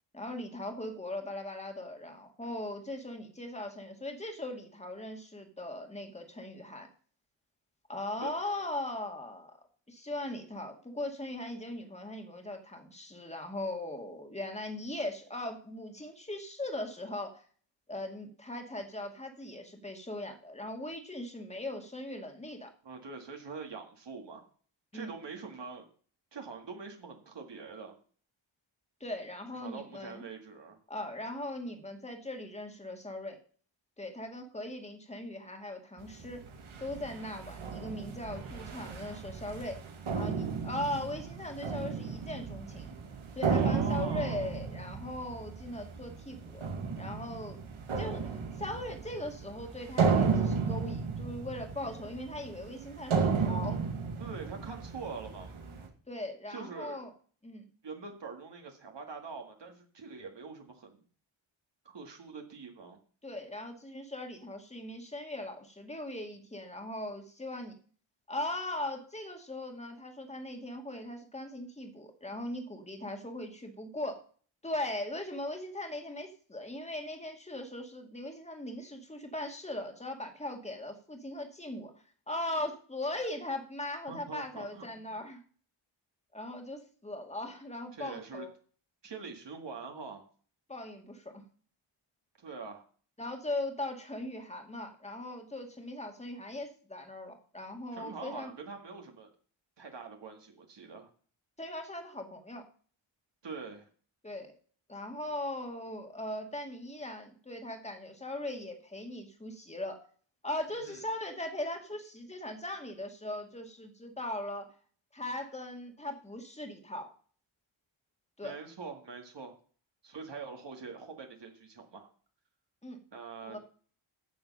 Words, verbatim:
然后李桃回国了，巴拉巴拉的。然后这时候你介绍陈宇，所以这时候李桃认识的那个陈雨涵。对，哦，希望李桃。不过陈雨涵已经有女朋友，他女朋友叫唐诗。然后原来你也是哦，母亲去世的时候，呃，你他才知道他自己也是被收养的。然后微俊是没有生育能力的。啊，对，所以说他的养父嘛，这都嗯，没什么，这好像都没什么很特别的，对。然后至少到目前你们为止。呃，然后你们在这里认识了肖瑞。对，他跟何艺林、陈雨涵还有唐诗都在那晚一个名叫剧场认识了肖瑞。然后你哦，魏新灿对肖瑞是一见钟情，所以他帮肖哦，瑞，然后进了做替补。然后就肖瑞这个时候对他也只是勾引，就是为了报仇，因为他以为魏新灿是逃。对，他看错了嘛，对。然就是后嗯。原本本儿中那个采花大盗嘛，但是这个也没有什么很特殊的地方。对。然后咨询师李桃是一名声乐老师，六月一天，然后希望你。哦，这个时候呢，他说他那天会，他是钢琴替补，然后你鼓励他说会去，不过对，为什么魏新灿那天没死？因为那天去的时候是李魏新灿临时出去办事了，只好把票给了父亲和继母。哦，所以他妈和他爸才会在那儿，然后就死了，然后这也是报仇，天理循环哈。报应不爽。对啊，然后最后到陈雨涵嘛，然后就陈明晓、陈雨涵也死在那儿了，然陈宇后非常。航好像跟他没有什么太大的关系，我记得。陈雨涵是他的好朋友。对，对。然后呃，但你依然对他感觉，肖瑞也陪你出席了。呃，就是肖嗯，瑞在陪他出席这场葬礼的时候，就是知道了他跟他不是李涛。对。没错没错，所以才有了后些后面那些剧情嘛。嗯。那我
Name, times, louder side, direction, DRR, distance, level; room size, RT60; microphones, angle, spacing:
voice 1, 0.1-6.9 7.9-9.5 9.9-17.5 17.9-22.7 24.9-25.1 29.0-30.2 30.9-33.4 34.0-36.5 36.8-39.8 40.1-43.0 43.4-46.6 47.0-47.6 48.0-53.8 56.1-57.1 57.4-57.7 63.2-67.7 68.3-74.2 74.6-85.4 86.3-88.5 90.7-91.4 93.2-98.5 101.6-102.6 104.2-104.5 104.9-110.0 110.4-114.7 115.1-117.1 118.4-118.6 122.8-123.0 123.5-123.6, left 1 dB, 15° left, 4 dB, 2.1 m, -39 dB
voice 2, 22.8-24.4 24.9-25.8 26.3-27.9 29.6-30.8 43.5-44.6 54.2-55.6 56.5-57.0 57.8-61.0 61.8-63.0 84.1-84.8 87.9-88.5 89.0-90.2 92.4-92.8 97.9-99.3 99.8-101.1 103.4-103.9 110.7-111.0 118.4-119.5 120.0-122.1 123.1-123.6, right 4 dB, 60° right, 3 dB, 2.1 m, -44 dB
sound 1, 36.0-55.9, right 5 dB, 75° right, 2.1 m, -34 dB
10.5 x 7.0 x 5.4 m, 0.43 s
wide cardioid pair, 120°, 49 cm